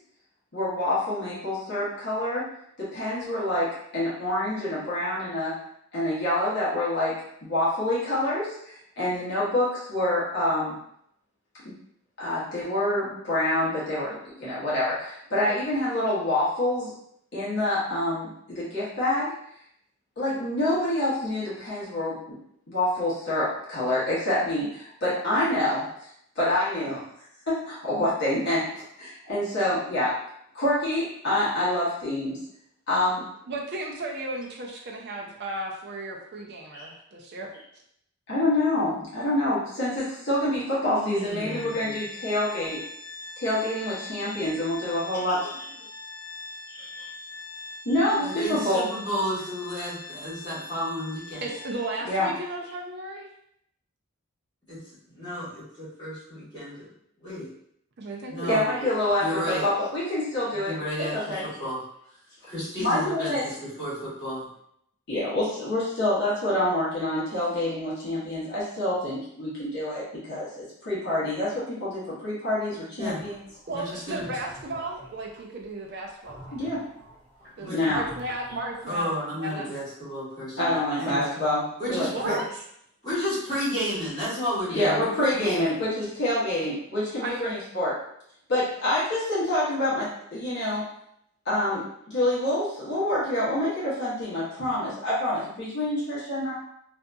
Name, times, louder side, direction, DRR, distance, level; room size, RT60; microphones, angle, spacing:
voice 1, 0.5-2.4 2.8-5.6 5.9-7.2 7.4-10.8 12.2-16.9 17.3-19.3 20.2-22.2 22.7-26.1 26.3-27.0 27.5-30.2 30.5-32.4 32.9-33.2 36.7-36.9 38.3-42.8 43.4-45.6 46.7-47.1 47.8-48.9 52.1-52.3 58.5-61.4 62.8-63.4 65.1-73.3 76.5-76.8 77.7-78.0 80.6-82.4 84.7-88.0 88.5-90.8 91.4-96.5, left 1 dB, 50° left, -8 dB, 1.0 m, -27 dB
voice 2, 33.5-37.5 51.4-53.3 58.0-58.6 73.7-76.7 77.6-77.7 77.9-79.7 82.1-82.4 87.2-87.4, right 2 dB, 50° right, 0 dB, 0.4 m, -34 dB
voice 3, 40.8-42.0 48.2-51.5 54.7-56.9 57.2-57.5 58.3-58.7 59.2-59.6 60.7-61.8 62.5-64.5 73.0-73.2 73.7-74.2 77.6-77.8 78.8-80.7 81.0-81.3 81.8-82.4 83.0-85.8, equal, 20° left, -12 dB, 1.2 m, -32 dB
Organ, 41.5-52.1, left 2 dB, 75° left, 0.5 m, -42 dB
sound 1, 73.0-79.0, right 1 dB, ahead, 1.4 m, -48 dB
2.6 x 2.5 x 2.2 m, 0.71 s
head